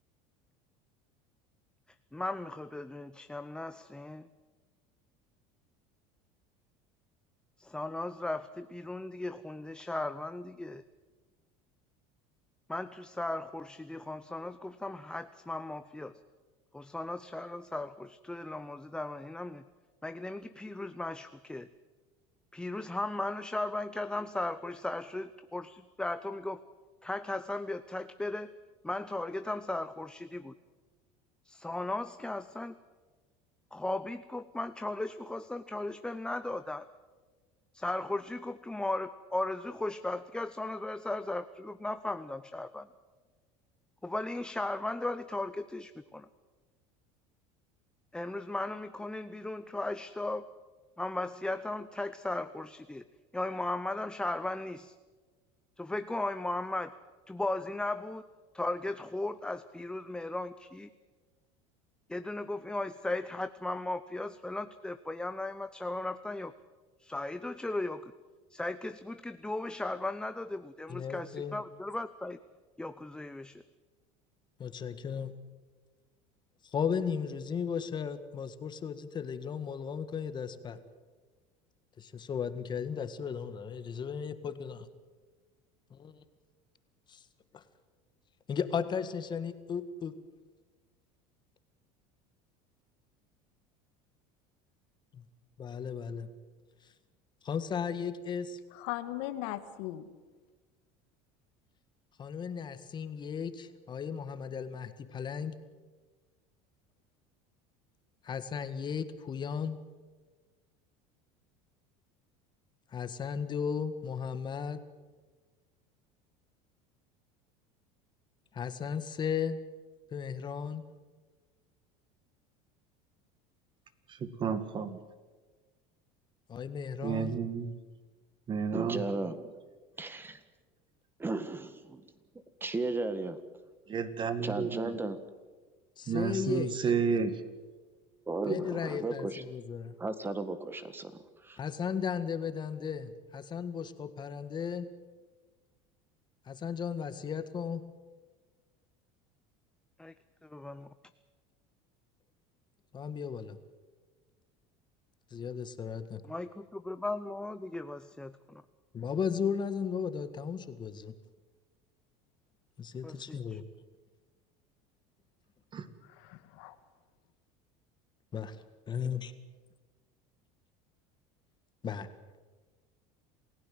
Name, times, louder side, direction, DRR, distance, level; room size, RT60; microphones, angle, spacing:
voice 1, 2.1-4.3 7.6-10.8 12.7-16.2 16.7-19.6 20.0-21.7 22.5-26.6 27.0-28.5 28.8-30.5 31.4-32.8 33.7-36.8 37.7-42.9 44.0-46.3 48.1-50.4 51.0-53.0 53.3-55.0 55.8-56.9 57.3-58.2 58.5-60.9 62.1-66.5 67.0-68.1 68.5-72.4 72.8-73.6 150.0-150.1 150.4-150.9 156.3-158.6 163.0-163.6, left 2 dB, 5° left, 11 dB, 0.7 m, -36 dB
voice 2, 70.9-71.6 74.6-75.4 76.6-80.8 82.0-84.8 85.9-86.1 87.1-87.2 87.5-87.6 88.5-90.1 95.1-95.3 95.6-96.3 97.4-98.6 102.2-105.6 108.2-109.8 112.9-114.8 118.5-119.6 120.1-120.8 126.5-127.4 136.0-136.7 138.5-139.9 141.6-144.9 146.5-147.8 152.9-153.6 155.3-156.2 158.9-161.1 162.8-163.6 168.3-168.6 168.9-169.3 171.8-172.1, left 7 dB, 30° left, 11 dB, 1.7 m, -35 dB
voice 3, 98.7-100.1 166.0-166.8, left 14 dB, 75° left, 11 dB, 1.8 m, -39 dB
voice 4, 124.1-125.0 127.0-127.7 128.5-129.0 133.9-135.0 136.1-137.4 138.4-138.6 165.7-165.9, right 6 dB, 35° right, 11 dB, 2.0 m, -31 dB
voice 5, 128.7-129.4 130.0-130.4 131.2-132.0 132.6-133.4 134.4-135.2 138.3-139.4 140.0-141.1 141.4-141.6, right 3 dB, 15° right, 11 dB, 1.8 m, -35 dB
28.0 x 16.0 x 7.8 m, 1.4 s
supercardioid pair, 120°, 15 cm